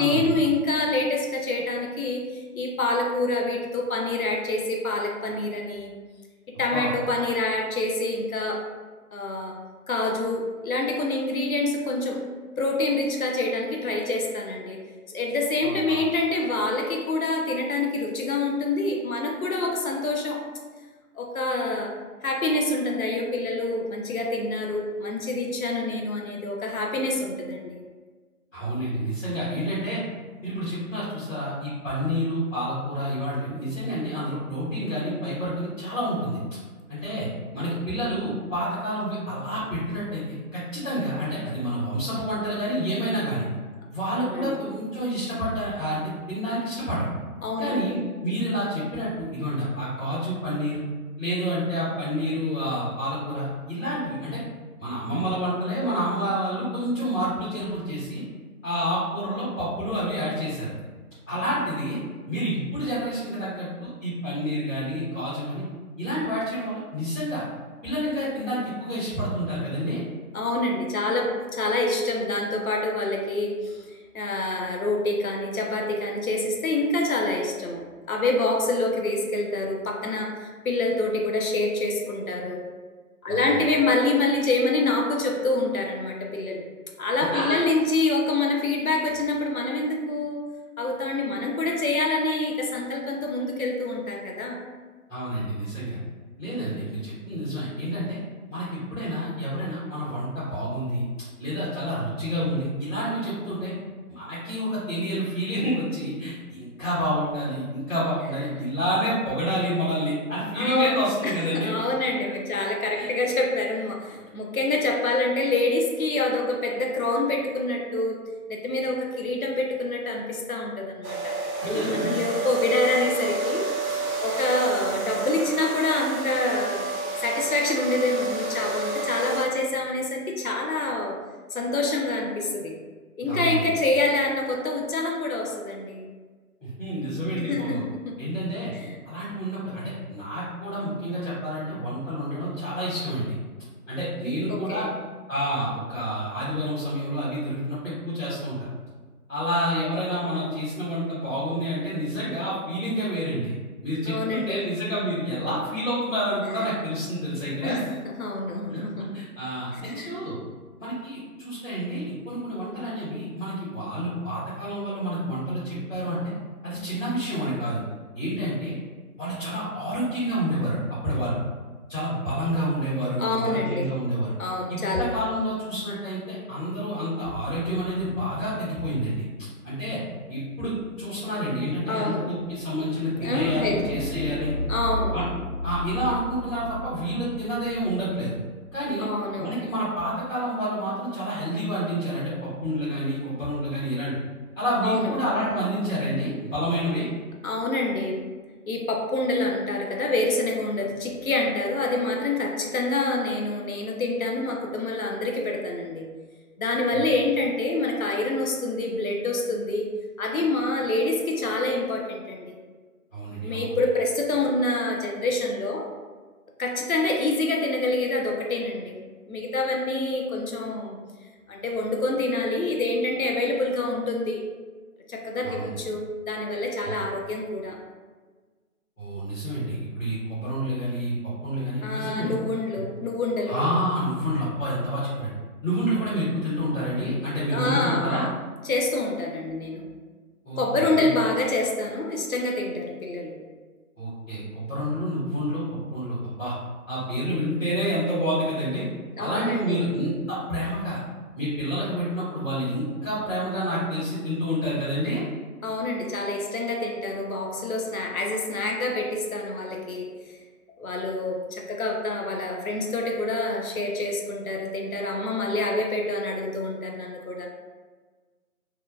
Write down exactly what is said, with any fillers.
నేను ఇంకా లేటెస్ట్‌గా చేయడానికి ఈ పాలకూర వీటితో పన్నీర్ యాడ్ చేసి పాలక్ పన్నీర్ అని, ఈ అబ్బా! టమాటో పన్నీర్ యాడ్ చేసి ఇంకా ఆహ్, కాజు ఇలాంటి కొన్ని ఇంగ్రీడియెంట్స్ కొంచెం ప్రోటీన్ రిచ్‌గా చేయడానికి ట్రై చేస్తానండి. ఎట్ ద సేమ్ టైమ్ ఏంటంటే వాళ్ళకి కూడా తినటానికి రుచిగా ఉంటుంది. మనకు కూడా ఒక సంతోషం, ఒక హ్యాపీనెస్ ఉంటుంది. అయ్యో! పిల్లలు మంచిగా తిన్నారు, మంచిది ఇచ్చాను నేను అనేది ఒక హ్యాపీనెస్ ఉంటదండి. అవునండి. నిజంగా. ఏంటంటే, మీరిప్పుడు చెప్తున్నారు చూసారా? ఈ పన్నీరు, పాలకూర ఇవాంటివి నిజంగా అండి అందులో ప్రోటీన్ గాని, ఫైబర్ గాని చాలా ఉంటుంది. అంటే మనకి పిల్లలు పాతకాలంవి అలా పెట్టినట్టయితే ఖచ్చితంగా అంటే అది మన వంశపు వంటలు గాని, ఏమైనా గాని వాళ్ళు కూడా అవునండి. కొంచెం ఇష్టపడ్డ ఆహ్, అంటే తినడానికి ఇష్టపడరు. కానీ అవునండి. మీరిలా చెప్పినట్టు ఇగోండి ఆ కాజు పన్నీర్, లేదు అంటే ఆ పన్నీరు, ఆహ్, పాలకూర ఇలాంటివి అంటే మన అమ్మమ్మల వంటలే మన అమ్మ వాళ్ళు కొంచెం మార్పులు, చేర్పులు చేసి ఆ ఆకుకూరల్లో పప్పులు అవి యాడ్ చేశారు. అలాంటిది మీరు ఇప్పుడు జనరేషన్‌కి తగ్గట్టు ఈ పన్నీర్ గాని, కాజు గాని ఇలాంటివి యాడ్ చేయడం వల్ల నిజంగా పిల్లలు ఇంకా తినడానికి ఎక్కువగా ఇష్టపడుతుంటారు కదండీ! అవునండి. చాలా, చాలా ఇష్టం. దాంతో పాటు వాళ్ళకి ఆహ్, రోటీ కానీ, చపాతీ కానీ చేసిస్తే ఇంకా చాలా ఇష్టం. అవే బాక్సుల్లోకి తీసుకెళ్తారు. పక్కన పిల్లలతోటి కూడా షేర్ చేసుకుంటారు. అలాంటివే మళ్ళీ, మళ్ళీ చేయమని నాకు చెప్తూ ఉంటారనమాట పిల్లలు. అలా పిల్లల నుంచి ఒక మన ఫీడ్‌బ్యాక్ వచ్చినప్పుడు మనమెందుకు అవుతామండి? మనం కూడా చేయాలని ఇక సంకల్పంతో ముందుకెళ్తూ ఉంటారు కదా! అవునండి. నిజంగా. లేదండి. మీరు చెప్తుంది నిజమే. ఏంటంటే, మనకెప్పుడైనా ఎవరైనా మన వంట బాగుంది, లేదా చాలా రుచిగా ఉంది, ఇలాంటివి చెప్తుంటే మనకి ఒక తెలియని ఫీలింగొచ్చి ఇంకా బావుండాలి, ఇంకా బావుండాలి, ఇలానే పొగడాలి మనల్ని అని ఫీలింగయితే అవును. వస్తుంది కదండీ! అవునండి. మీరు చాలా కరెక్ట్‌గా చెప్పారు. ము ముఖ్యంగా చెప్పాలంటే లేడీస్‌కి అదొక పెద్ద క్రౌన్ పెట్టుకున్నట్టు, నెత్తి మీద ఒక కిరీటం పెట్టుకున్నట్టు అనిపిస్తా ఉంటదనమాట. అయ్యో! మనల్ని ఎవరో పొగిడారనేసరికి ఒక డబ్బులిచ్చినా కూడా అంత సాటిస్ఫాక్షన్ ఉండదేమో. నువ్వు చా వంట చాలా బా చేశావనేసరికి చాలా సంతోషంగా అనిపిస్తది. ఇంకా అవునండి. ఇంకా చేయాలి అన్న కొత్త ఉత్సాహం కూడా వస్తదండి. హ్మ్. నిజమండి ఇది బాబు. ఏంటంటే, అలాంటివున్నప్పుడు అంటే, నాకు కూడా ముఖ్యంగా చెప్పాలంటే వంటలొండడం చాలా ఇష్టమండి. అంటే, నేను ఓకే. కూడా ఆ! ఒక ఆదివారం సమయంలో అవి దొరికినప్పుడు ఎక్కువ చేస్తూ ఉంటాను. అలా ఎవరైనా మనం చేసిన వంట బాగుంది అంటే నిజంగా ఆ ఫీలింగే వేరండి. మీరు చెప్తుంటే అవునండి. నిజంగా మీరు ఎలా ఫీలవుతున్నారని కూడా నాకు తెలుస్తుంది తెలుసా ఇక్కడ. అవునవును. ఆ! నెక్స్టు మనకి చూస్తే అండి కొన్ని కొన్ని వంటలనేవి మనకి వాళ్ళు పాతకాలం వాళ్ళు మనకు వంటలు చెప్పారు అంటే అది చిన్న విషయం అని కాదు. ఏంటంటే వాళ్ళు చాలా ఆరోగ్యంగా ఉండేవారు అప్పటి వాళ్ళు. చాలా బలంగా ఉండేవారు, అవునండి. ఆరోగ్యంగా ఉండేవారు. అవును. ఇప్పటి చాలా. కాలంలో చూసినట్టయితే అందరూ అంత ఆరోగ్యం అనేది బాగా తగ్గిపోయిందండి. అంటే ఇప్పుడు చూస్తున్నారండి ఏంటంటే హెల్త్ అవును. ఫుడ్‌కి సంబంధించిన ఆ! తినేయాలి, హెల్త్. చేసేయాలి. అవును. అన్ ఆ! ఇలా అనుకుంటున్నారు తప్ప వీళ్ళు తిన్నదే ఉండట్లేదు. కానీ అవును. మనకి మన పాతకాలం వాళ్ళు మాత్రం చాలా హెల్తీగా అందించారు. అంటే పప్పుండలు గాని, కొబ్బరుండలు గాని ఇలాంటివి. అలా మీకు అవును. కూడా అలాంటివి అందించారండి? బలమైనవి? అవునండి. ఈ పప్పుండలు అంటారు కదా! వేరుశనగ ఉండలు చిక్కీ అంటారు. అది మాత్రం ఖచ్చితంగా నేను, నేను తింటాను. మా కుటుంబంలో అందరికి పెడతానండి. దానివల్ల ఏంటంటే మనకు ఐరన్ ఒస్తుంది, బ్లడ్ ఒస్తుంది. అది మా లేడీస్‌కి చాలా ఇంపార్టెంట్ అండి. అవునండి. మే అవును. ఇప్పుడు ప్రస్తుతం ఉన్న జనరేషన్‌లో ఖచ్చితంగా ఈజీగా తినగలిగేది అదొక్కటేనండి. మిగతావన్నీ కొంచెం అంటే వండుకొని తినాలి. ఇదేంటంటే అవైలబుల్‌గా ఉంటుంది. చక్కగా అవును. తినొచ్చు. దానివల్ల చాలా ఆరోగ్యం కూడా. ఓహ్! నిజమండి. ఇప్పుడు ఈ కొబ్బరుండలు గాని, ఈ పప్పుండలు గాని ఆ! నిజంగండి. నువ్వుండ్లు, నువ్వుండలు. ఆ! నువ్వుండలు అబ్బా! ఎంత బా చెప్పారండి. నువ్వుండలు కూడా మీరు ఎక్కువ తింటూ ఉంటారండి? అంటే మీరు ఆ! వండుతూ ఉంటారా? చేస్తూ ఉంటానండి నేను. ఓకే. కొబ్బరుండలు బాగా చేస్తాను. ఇష్టంగా తింటారు పిల్లలు. ఓకే. కొబ్బరుండలు, నువ్వుండలు, పప్పుండలు అబ్బా! ఆ పేర్లు వింటేనే ఎంతో బావుంది కదండీ! అలాంటివి అవునండి. మీరు ఇంత ప్రేమగా మీ పిల్లలకి పెట్టినప్పుడు వాళ్ళు ఇంకా ప్రేమగా నాకు తెలిసి తింటూ ఉంటారు కదండీ! అవునండి. చాలా ఇష్టంగా తింటారు. బాక్స్‌లో స్నా యాస్ ఎ స్నాక్‌గా పెట్టిస్తాను వాళ్ళకి. వాళ్ళు చక్కగా త వాళ్ళ ఫ్రెండ్స్ తోటి కూడా షేర్ చేసుకుంటారు, తింటారు. అమ్మ మళ్ళీ అవే పెట్టు అని అడుగుతూ ఉంటారు నన్ను కూడా.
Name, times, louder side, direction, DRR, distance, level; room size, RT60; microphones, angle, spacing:
voice 1, 0.0-5.9 6.6-8.7 9.1-9.6 9.9-12.2 12.6-14.8 15.1-20.4 21.1-21.9 22.2-27.8 44.1-44.6 47.4-47.9 70.3-82.6 83.2-86.7 87.0-90.4 90.8-94.6 110.6-121.4 121.6-126.8 127.2-131.2 131.5-132.8 133.2-136.1 137.3-138.2 138.7-139.0 144.5-144.9 154.1-154.6 157.6-157.9 158.2-159.1 159.7-160.2 173.2-173.9 174.4-175.1 181.9-182.3 183.2-183.9 184.7-185.2 189.0-189.6 194.8-195.1 197.4-198.2 198.7-206.1 206.6-212.6 213.4-215.9 216.6-219.0 219.3-221.0 221.5-224.5 225.1-227.8 231.8-233.6 237.5-238.3 238.6-239.9 240.6-243.4 249.2-249.8 255.6-260.1 260.8-267.5, left 2 dB, 65° left, 1 dB, 0.6 m, -26 dB
voice 2, 15.6-16.0 28.5-30.0 30.4-36.4 36.9-37.3 37.5-43.5 43.9-47.1 47.6-50.8 51.2-54.4 54.8-58.2 58.6-60.7 61.3-62.0 62.3-65.6 66.0-67.4 67.8-70.0 83.3-83.6 87.3-87.6 95.1-96.0 96.4-98.2 98.5-101.0 101.4-103.7 104.1-111.7 112.9-113.1 121.6-122.1 133.3-133.7 136.6-137.8 138.2-138.7 139.0-143.4 143.9-144.8 145.3-148.7 149.3-153.5 153.8-157.8 158.7-160.3 160.8-166.3 166.6-167.8 168.1-168.7 169.2-170.8 171.0-171.4 171.9-174.3 174.7-179.2 179.6-180.0 180.3-184.5 185.1-185.2 185.6-188.4 188.7-189.1 189.4-194.2 194.6-197.1 206.9-207.0 213.1-213.8 225.4-225.8 226.8-227.0 229.0-232.3 233.5-235.3 235.6-238.3 240.4-241.1 244.0-246.5 246.9-248.9 249.2-251.0 251.3-255.2, equal, 50° left, -10 dB, 1.2 m, -28 dB
sound 1, 121.0-129.5, right 3 dB, 65° right, 0.7 m, -30 dB
Sci-fi Bladerunner Tones, 177.2-179.4 181.2-189.3, equal, 45° right, 0.4 m, -35 dB
2.6 x 2.3 x 2.3 m, 1.4 s
figure-of-eight pair, 160°, 45 cm